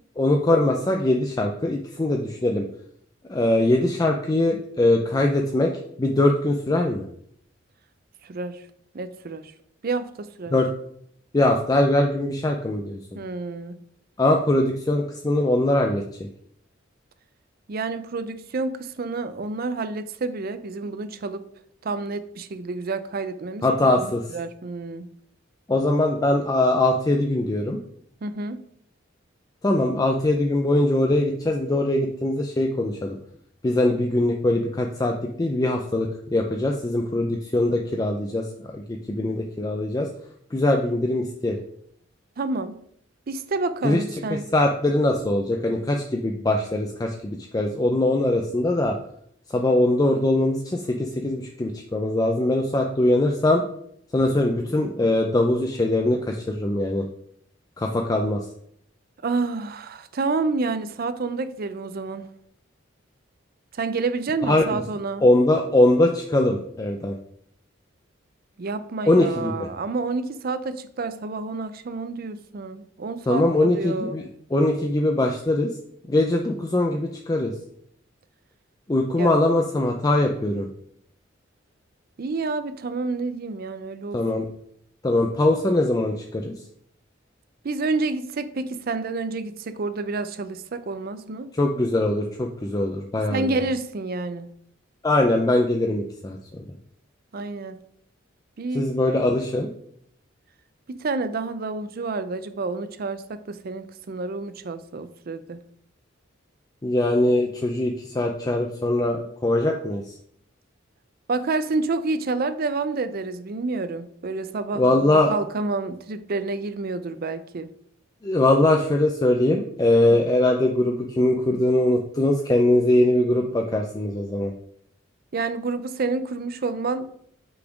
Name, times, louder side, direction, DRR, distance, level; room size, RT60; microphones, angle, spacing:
voice 1, 0.2-2.6 3.3-5.7 6.0-7.0 10.5-10.7 11.3-13.0 14.2-16.3 23.6-24.2 25.7-27.8 29.6-33.2 33.6-38.5 38.7-40.1 40.5-41.6 43.8-44.0 44.3-49.0 49.5-53.6 54.1-57.0 57.8-58.4 64.5-64.6 65.2-67.2 69.1-69.5 73.3-74.2 74.5-75.7 76.1-77.5 78.9-80.7 84.1-84.5 85.0-86.5 91.6-93.5 95.0-96.6 98.7-99.7 106.8-110.0 114.7-115.3 118.2-124.5, left 1 dB, 20° left, 2 dB, 0.4 m, -22 dB
voice 2, 8.2-8.6 8.9-9.5 9.8-10.6 13.2-13.8 17.7-21.4 21.8-25.1 28.2-28.6 42.4-42.7 43.3-44.5 59.2-62.2 63.7-65.2 68.6-74.2 79.2-79.4 82.2-84.2 87.6-91.5 93.3-94.5 97.3-97.8 98.6-98.9 100.9-105.6 111.3-117.7 125.3-127.0, right 3 dB, 50° right, 12 dB, 0.5 m, -29 dB
5.7 x 4.2 x 5.0 m, 0.68 s
head